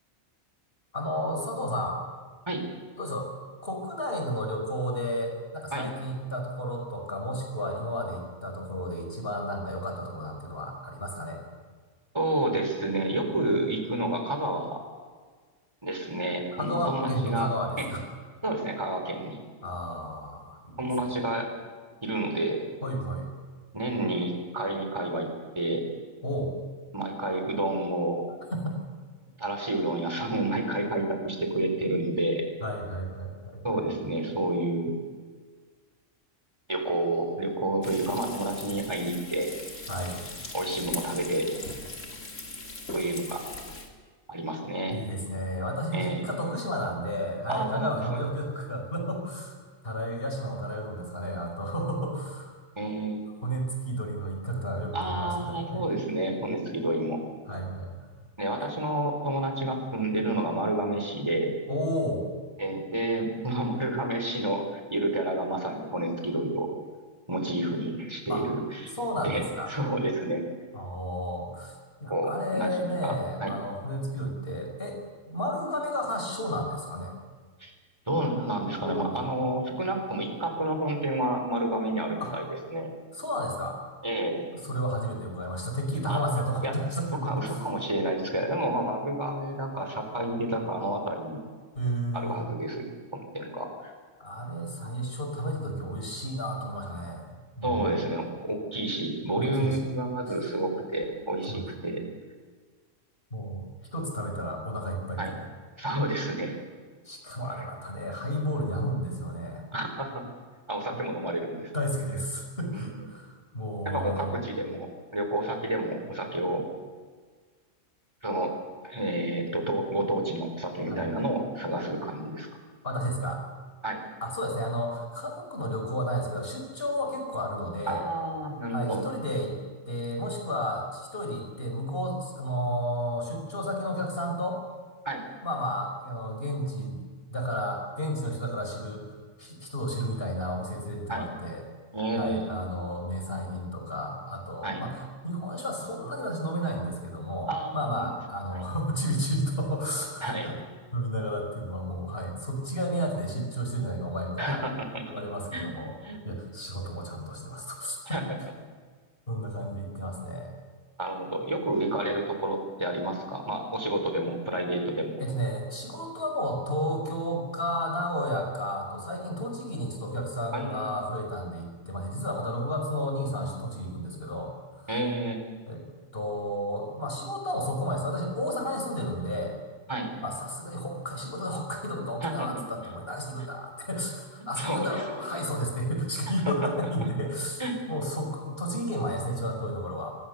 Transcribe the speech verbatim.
あの、佐藤さはい。ん、どうでしょう。国内の旅行で、なんかはい。最近行ったところとか、もしくは今まで行ったところで一番なんか良かったところなんていうのはありますかね。そうですね。よく行くのが香川ですね。あ香の、友川県の香達が、え、川ですか？そうですね。香川県にああー、いいですね。友達がいるので、はいはい。年にいっかい、にかいは行って、おう。毎回うどんを、新しいうどん屋さんを毎回開拓してくれてるんで、はいはいはいはい。そうですね。そういう旅行、旅行というか、まあ友達に会いに行って、はい。美味しいもの食べて、というのがありますね。いいですね。私、実家ええ徳島なんで、はい、香ああ、そうなんですね。川によくよく、あの、たらい、屋島のたらいうどんですかね。あと、ええ骨付き鳥の一角からよく食べましたああ、そうね。ですね。骨付き鳥も。はいはいはい。ね、私の友達が住んでるのが丸亀市で、おお。えで、まあ丸亀市のゆるキャラがまさに骨付き鳥をモチーフにしている。あ、そうなんですえ、か。そうですね。おー。いや、あこう、馴れ染みが、ね、はい。あの、骨付き鳥って、え、丸亀が発祥なんですかね。どうなんですかね。まあ、あの、少なくとも一角の本店は丸亀にあるみたいですね。そうなんですか。ええそれは初めて伺いました。てっきり高松だとあ、いや、思ってましたけど。そうか、そうかもしれないですけど、でも、まあ、丸亀だか、坂出だかのあたりにへあるはずです。ー。本店が。あれ、最初食べた時美味しいなと思いましたね。そうですね。大きいし、ボリュ大きいし。ームがまずすごくて、美味しくそうです。て。もう、一つ食べたらお腹いっぱいっはい。ていう。そうですね。しかもあれまたね、ハイボールに合うんですよね。あ、お酒も飲まれるんですか？大好きです。やっぱもう各地もでも、旅行先でもお酒を、その、えーと、とご当地のお酒う、みたいなはい。のを探す感じですか？私ですか？はい。あ、そうですね。あの、家族の旅行はないですけど、出張は結構あるので、ああ、なるはい、一ほど。人で行って、もしくは一人で行って、向こう、あの出張先のお客さんと、はい。まあまあ、あの、現地だから、現地の人だから知る、ひ人を知るみたいなお店に連れてってもらっはい。て、はい、あえの、名産品とか、あと、まはい。あ、日本酒はそんなに私飲めないんですけども、まあまあ、ああ、はい。あの、ちびちびとはい。飲みながらっていうのはもう、はい、そっちが目当てで出張してるんじゃないか、お前みたいな言われますけども、いや、仕事もちゃんとしてますと。そんな感じで言ってますね。なるほど。よく行かれるところってありますか？まあ、お仕事でも、プライベートでも。えっとね、仕事はもう東京か名古屋か、あと最近栃木にちょっとお客さんはい。が増えたんで行ってます。実はまたろくがつのに、さん、栃木行くんですけど、えええっと、まあ仕事はもうそこまでです。私大阪に住んでるんで、はい。まあさすがに北海、仕事が北海道とか沖縄って言ったって、お前何しに行くんだって、あ、そういうことだろう、そうですね。はい、そうですね。しか言わないんで、もうそこ、栃木県までですね、一番遠いところは。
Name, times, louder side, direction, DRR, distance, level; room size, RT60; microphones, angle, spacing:
voice 1, 0.9-2.0 3.0-3.3 3.6-11.4 16.5-18.1 19.6-20.8 21.1-21.2 22.8-23.3 26.2-26.6 28.6-28.8 32.6-33.8 39.9-40.3 44.9-49.6 49.8-52.6 53.4-55.8 57.5-58.0 61.7-62.3 68.3-68.4 68.9-69.7 70.7-71.7 72.0-75.0 75.3-77.1 78.8-79.3 82.2-82.3 83.1-83.8 84.5-87.7 91.8-92.5 94.2-98.1 99.4-99.9 100.3-100.4 101.5-101.6 103.3-105.4 107.1-109.6 111.7-114.4 120.9-121.2 122.8-123.4 124.2-128.0 128.7-129.5 129.9-134.6 135.4-137.0 137.3-139.1 139.4-141.6 142.2-150.5 150.9-154.6 155.1-155.9 156.2-158.3 159.3-160.5 165.2-174.5 175.7-175.8 176.1-179.5 180.2-190.1, equal, 50° left, 2 dB, 5.9 m, -32 dB
voice 2, 12.1-14.8 15.8-17.5 17.8-17.9 18.4-19.4 20.8-21.5 22.0-22.6 23.7-25.3 25.6-25.8 26.9-28.2 29.4-32.4 33.6-34.9 36.7-39.5 40.5-41.5 42.9-43.5 44.3-45.0 45.9-46.2 47.5-48.2 52.8-53.2 54.9-57.2 58.4-61.5 62.6-64.6 64.9-66.7 67.3-68.9 69.2-70.4 72.1-73.5 77.6-77.7 78.1-82.9 84.0-84.5 86.1-86.2 86.6-86.7 87.2-91.4 92.1-92.9 93.1-93.9 97.6-102.0 105.2-105.3 105.8-106.6 109.7-110.2 110.7-111.7 112.7-112.9 113.8-114.9 115.1-116.6 118.2-118.5 118.8-122.5 123.8-124.0 127.9-129.0 135.0-135.2 141.1-141.2 141.9-142.5 144.6-144.8 147.5-148.1 150.2-150.5 154.4-155.1 155.5-155.7 156.0-156.2 158.1-158.2 161.0-165.2 170.5-171.0 174.9-175.4 179.9-180.1 182.2-182.6 184.4-185.4 187.6-187.8, right 1 dB, 20° right, 4 dB, 4.2 m, -30 dB
Frying (food), 37.8-43.9, left 2 dB, 80° left, 3.3 m, -40 dB
25.5 x 20.5 x 6.9 m, 1.5 s
omnidirectional pair, 1.3 m